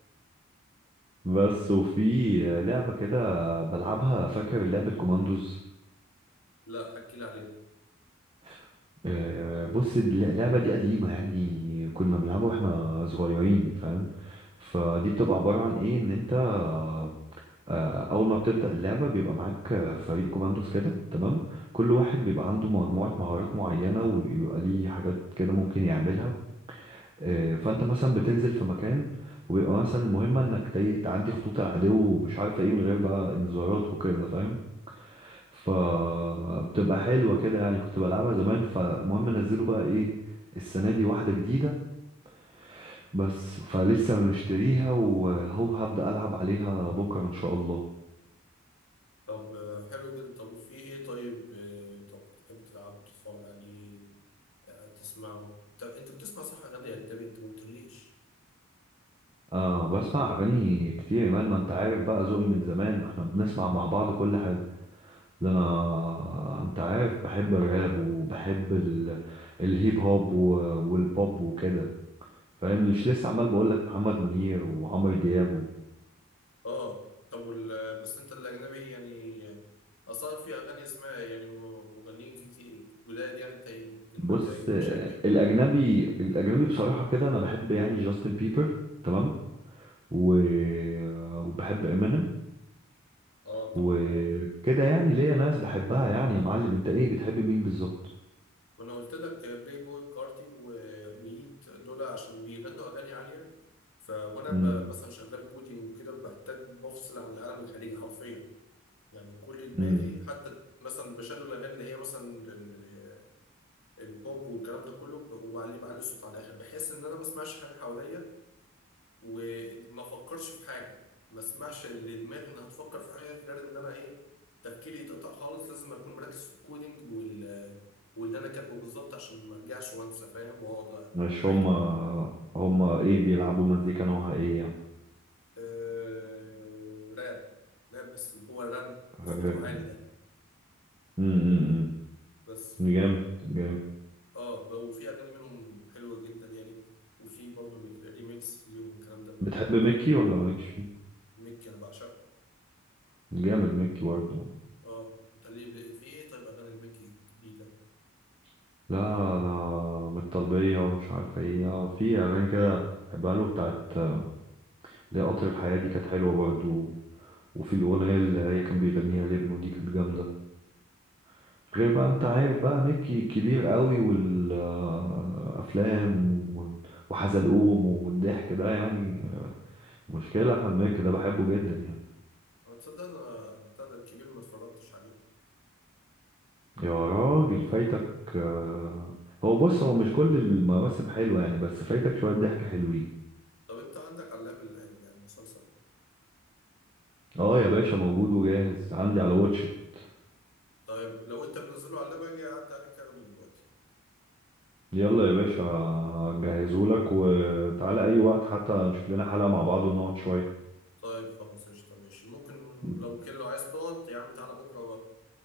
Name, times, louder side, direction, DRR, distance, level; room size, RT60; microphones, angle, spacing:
voice 1, 1.2-5.6 8.4-8.6 9.0-17.1 17.7-26.3 26.7-34.6 35.0-40.1 40.5-41.7 42.5-47.8 59.5-64.6 65.0-71.9 72.6-75.7 84.2-88.7 89.0-89.3 89.7-92.3 93.8-97.9 104.5-104.8 109.8-110.0 131.1-134.7 139.2-139.6 141.2-141.9 142.8-143.8 149.4-150.9 153.3-154.5 158.9-164.3 164.8-166.9 167.2-170.3 171.7-179.5 179.8-182.0 186.8-189.1 189.4-193.1 197.3-199.7 199.9-200.1 204.9-210.5 212.8-213.0, right 1 dB, 25° right, 0 dB, 1.2 m, -27 dB
voice 2, 6.7-7.6 49.3-54.1 54.7-55.5 55.8-58.1 76.6-77.0 77.3-79.6 80.1-85.3 93.4-94.2 98.8-103.5 104.1-108.5 109.1-113.2 114.0-118.3 119.2-121.0 121.3-124.2 124.6-127.8 128.2-131.1 131.4-131.8 135.6-137.4 137.9-139.0 139.3-140.0 142.5-143.2 144.3-146.8 147.2-149.4 149.9-150.0 151.4-152.1 154.8-155.1 155.4-157.7 182.6-185.1 193.7-195.7 200.9-203.5 211.0-215.0, left 2 dB, 85° left, 2 dB, 2.1 m, -41 dB
16.5 x 7.8 x 4.4 m, 0.90 s
head